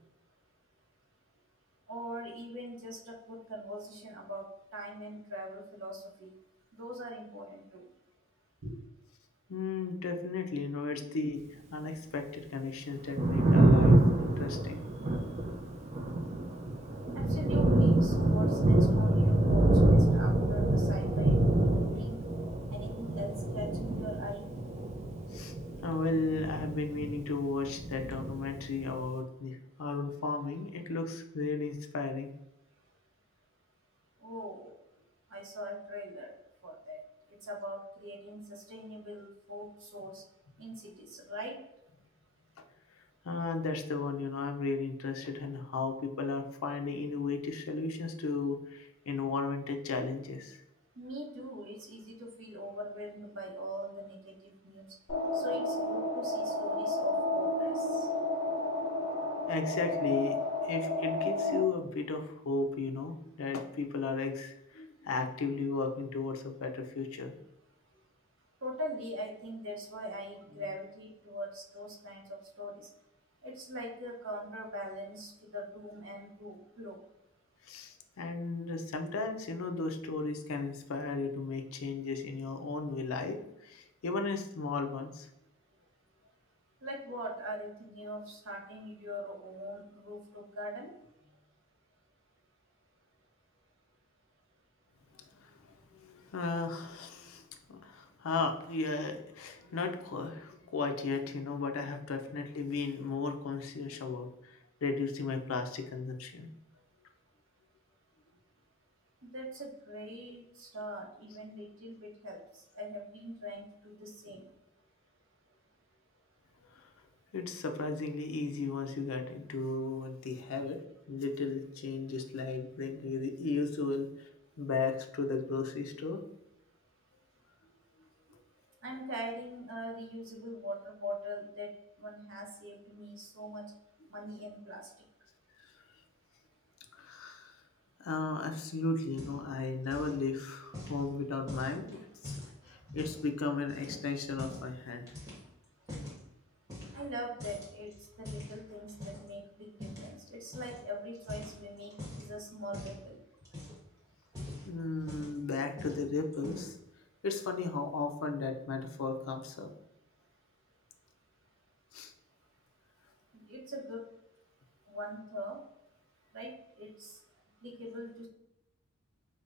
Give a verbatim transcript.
or even just a good conversation about time and travel philosophy. Those are important too. Hmm, definitely, you know, it's the unexpected connections that make our life interesting. Absolutely. So, what's next on your watch list after the sci-fi thing? Anything else catching your eye? Uh, well, I have been meaning to watch that documentary about the urban farming. It looks really inspiring. Oh, I saw a trailer for that. It's about creating sustainable food source in cities, right? Uh, that's the one, you know, I'm really interested in how people are finding innovative solutions to environmental challenges. Me too. It's easy to feel overwhelmed by all the negative news. So it's good to see stories of progress. Exactly. If it gives you a bit of hope, you know, that people are ex- actively working towards a better future. Totally, I think that's why I gravitate towards those kinds of stories. It's like a counterbalance to the doom and glo- gloom. And sometimes, you know, those stories can inspire you to make changes in your own way life, even in small ones. Like what? Are you thinking of starting your own rooftop garden? Uh, uh, yeah, not qu- quite yet, you know, but I have definitely been more conscious about reducing my plastic consumption. That's a great start. Even little bit helps. I have been trying to do the same. It's surprisingly easy once you get into the habit. Little changes like bringing the usual bags to the grocery store. I'm carrying a reusable water bottle. That one has saved me so much money and plastic. Uh, absolutely, you know, I never leave home without mine. It's it's become an extension of my hand. I love that. It's the little things that make big difference. It's like every choice we make is a small ripple. Mm, back to the ripples. It's funny how often that metaphor comes up. It's a good one though, right? It's applicable to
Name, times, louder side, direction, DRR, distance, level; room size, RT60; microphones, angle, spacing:
voice 1, 1.9-4.5 4.7-6.3 6.7-7.8 8.6-8.8 10.9-11.3 17.1-21.4 21.7-22.2 22.7-24.5 34.2-34.8 35.3-36.3 36.6-37.0 37.4-40.2 40.6-41.6 51.0-54.9 55.3-58.1 68.6-72.9 73.4-77.0 86.8-90.9 109.2-112.4 112.7-114.4 128.8-131.7 132.0-133.7 134.1-134.9 146.9-147.9 148.2-153.2 163.3-164.0 164.9-165.6 166.3-167.2 167.6-168.3, equal, 65° right, 0 dB, 0.8 m, -42 dB
voice 2, 9.5-11.4 11.7-14.0 14.2-14.8 25.3-25.5 25.8-32.3 43.2-50.6 59.5-60.4 60.6-67.3 77.6-83.4 83.6-85.3 95.4-95.5 96.0-106.5 116.8-116.9 117.3-120.8 121.1-124.1 124.6-126.2 136.9-137.5 138.0-142.0 142.2-142.4 142.9-145.1 154.7-156.8 157.2-159.7 161.9-162.1, left 4 dB, 80° left, 6 dB, 0.4 m, -35 dB
Thunder, 12.9-27.4 27.6-28.9, right 1 dB, 30° right, 0.3 m, -27 dB
sound 1, 55.1-61.6, left 2 dB, 60° left, 1.0 m, -32 dB
sound 2, 139.2-139.6 139.8-140.2 140.7-143.3 143.7-144.7 145.1-146.2 146.7-147.1 147.4-149.3 149.8-150.1 150.5-150.8 151.1-152.3 152.7-153.0 153.4-153.9 154.2-155.4 155.8-156.0 156.3-156.8, left 1 dB, 15° right, 1.1 m, -44 dB
5.0 x 2.1 x 2.5 m, 0.86 s
head